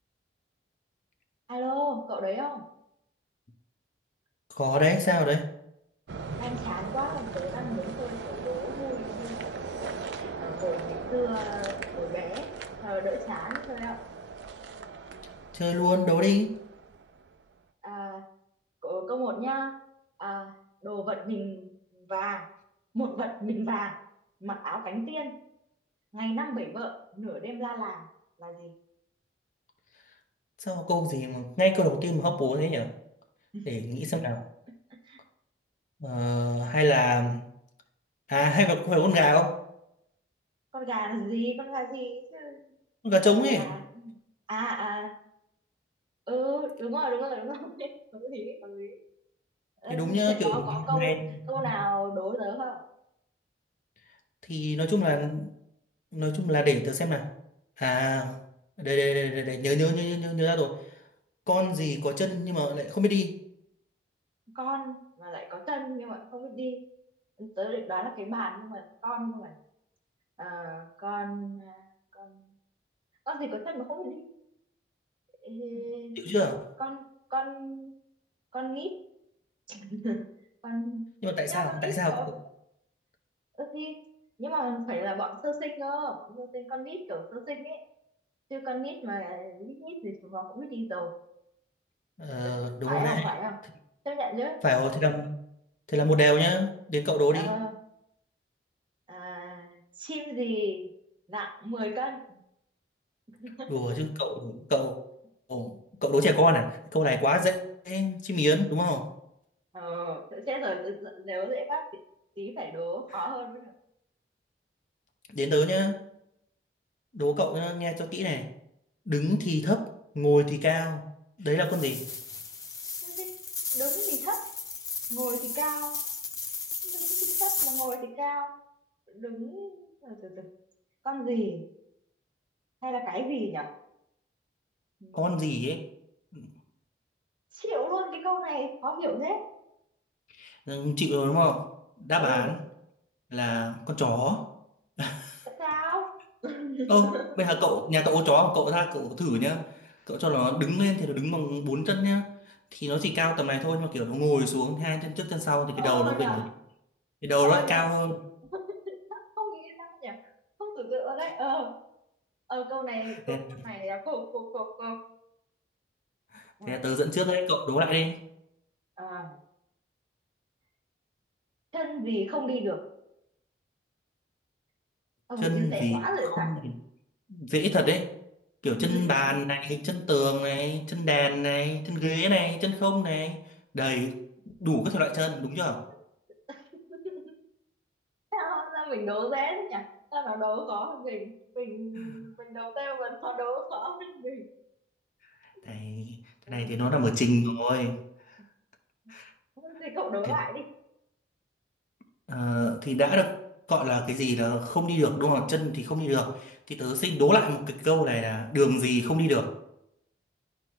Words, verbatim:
Alo, cậu đấy không? Có đấy, sao đấy? Đang chán quá, tớ đang muốn chơi kiểu đố vui như kiểu ờ, hồi ngày xưa, hồi bé, ờ, đỡ chán chơi không? Chơi luôn, đấu đi. À, câu câu một nhá. À, đồ vật mình vàng, một vật mình vàng, mặc áo cánh tiên, ngày năm bảy vợ, nửa đêm la làng là gì? Sao có câu gì mà ngay câu đầu tiên mà hóc búa thế nhỉ? Để nghĩ xem nào. Ờ, hay là à hay là có phải con gà không? Con gà là gì? Con gà gì? Chứ Con gà trống ấy. gà. À à, ừ, đúng rồi, đúng rồi, đúng rồi. Có gì? Có gì? Thì Ờ, đúng nhá, kiểu có có câu ngày câu nào đố tớ không? thì nói chung là nói chung là để tớ xem nào. À, đây đây đây, đây, đây. Nhớ, nhớ nhớ nhớ nhớ ra rồi. Con gì có chân nhưng mà lại không biết đi? Con mà lại có chân nhưng mà không biết đi. Tớ định đoán là cái bàn nhưng mà con không phải. Ờ, con à, con con gì có chân mà không biết đi? Ê, Chịu chưa? con con con nít. Con Nhưng mà tại nhưng mà sao? con Tại nít sao? có ơ gì, nhưng mà phải là bọn sơ sinh cơ, sơ sinh, con nít kiểu sơ sinh ấy, chứ con nít mà nít nít thì chúng nó cũng biết đi rồi. Ờ, đúng rồi Phải không, đấy. phải không? Chấp nhận chứ? Phải rồi, thì là thì là một đều nhá. Đến cậu đố đi. Ờ, à, chim gì nặng mười cân? Đùa chứ cậu cậu ồ, cậu đố trẻ con à? Câu này quá dễ. Chim miến đúng không? Ờ, chết rồi, tự- nếu dễ bắt thì tí phải đố khó hơn mới được. Đến tớ nhá. Đố cậu nhá, nghe cho kỹ này. Đứng thì thấp, ngồi thì cao. Đấy là con gì? Cái gì? Đứng thì thấp, ngồi thì cao. Đứng thì thấp mà ngồi thì cao. Đứng từ từ từ. Con gì hay là cái gì nhỉ? Con Ừm, gì ấy? chịu luôn, cái câu này khó hiểu thế. Ừ, chịu rồi đúng không? Đáp Ừ, án là con chó. tại sao? Ơ, bây giờ cậu nhà cậu có chó, cậu ra cậu thử nhá. Cậu cho nó đứng lên thì nó đứng bằng bốn chân nhá. Thì nó chỉ cao tầm này thôi, nhưng mà kiểu nó ngồi xuống hai chân trước chân sau thì cái đầu nó Ờ về nhỉ, cái đầu nó lại ờ nhỉ. cao hơn. Không nghĩ ra nhỉ, không tưởng tượng ở đấy. Ờ ờ câu này, câu Thế, này là câu câu câu câu thế là tớ dẫn trước đấy, cậu đố lại đi. à, chân gì không đi được? Ờ hình như Chân dễ gì quá rồi phải. không thì dễ thật đấy. Kiểu chân bàn này, chân tường này, chân đèn này, chân ghế này, chân không này, đầy đủ các thể loại chân đúng chưa? Sao sao mình đố dễ thế nhỉ? Sao nó đố khó hơn mình? Mình mình đố teo mà nó đố khó hơn mình. Này, cái này thì nó nằm ở trình rồi. Ừ, thì cậu đố Thế, lại đi. ờ, thì đã được gọi là cái gì là không đi được đúng không? Chân thì không đi được. Thì tớ xin đố lại một cái câu này là đường gì không đi được?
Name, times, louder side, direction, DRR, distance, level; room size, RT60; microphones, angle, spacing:
voice 1, 1.5-2.6 6.3-12.5 12.8-14.0 17.8-18.2 18.8-19.8 20.2-20.5 20.8-22.5 22.9-24.0 24.4-25.3 26.1-28.0 28.4-28.7 33.5-33.7 35.1-35.2 40.7-42.6 43.3-44.2 44.5-45.1 46.3-49.0 49.8-51.2 51.5-52.8 64.5-66.8 67.4-69.6 70.4-71.9 72.1-72.5 73.3-74.3 75.4-76.2 76.8-77.9 78.5-79.0 79.7-80.3 80.6-81.1 81.5-82.4 83.6-84.0 84.4-87.8 88.5-91.1 92.4-93.6 94.0-94.6 97.3-97.7 99.1-100.9 101.3-102.4 103.4-103.9 109.7-111.9 112.4-113.7 123.0-123.3 123.7-124.5 125.1-126.0 126.8-128.5 129.1-130.5 131.0-131.6 132.8-133.7 135.0-135.5 137.5-139.4 142.2-142.5 145.4-146.1 146.4-147.2 155.8-156.5 157.4-157.9 158.5-160.2 160.6-161.7 162.5-165.0 166.6-167.2 169.0-169.4 171.7-172.8 175.3-176.5 178.7-179.1 186.5-186.6 186.9-187.3 188.3-189.8 190.1-194.4 196.5-196.9 199.6-200.7, right 1 dB, 25° right, 2 dB, 0.9 m, -33 dB
voice 2, 4.6-5.5 15.5-16.5 30.7-32.9 33.7-34.4 36.0-37.4 38.3-39.5 43.0-43.7 49.9-51.4 51.6-51.7 54.5-55.5 56.1-57.3 57.8-58.4 58.8-60.7 61.5-63.4 75.8-75.9 76.2-76.6 81.2-82.3 92.2-93.2 94.6-95.3 95.9-97.5 103.7-104.9 105.5-105.7 106.0-106.6 106.9-107.6 107.8-109.0 115.3-116.0 117.1-118.4 119.1-119.8 120.1-121.0 121.4-122.0 135.1-135.8 136.3-136.5 140.4-141.6 142.0-142.6 143.3-144.4 145.0-145.4 146.9-147.1 147.4-149.6 150.1-152.3 152.7-156.4 157.2-158.2 163.3-163.4 166.3-168.2 175.4-176.0 176.3-176.6 177.3-178.0 178.6-183.4 183.7-184.1 184.6-185.8 192.0-192.2 195.7-196.2 196.5-197.9 199.1-199.3 202.3-203.3 203.7-209.5, left 1 dB, 45° left, 5 dB, 0.7 m, -26 dB
sound 1, 6.1-17.3, right 4 dB, 85° right, 0.5 m, -38 dB
sound 2, 121.6-128.0, left 5 dB, 20° left, 0.5 m, -33 dB
12.0 x 4.5 x 2.2 m, 0.76 s
head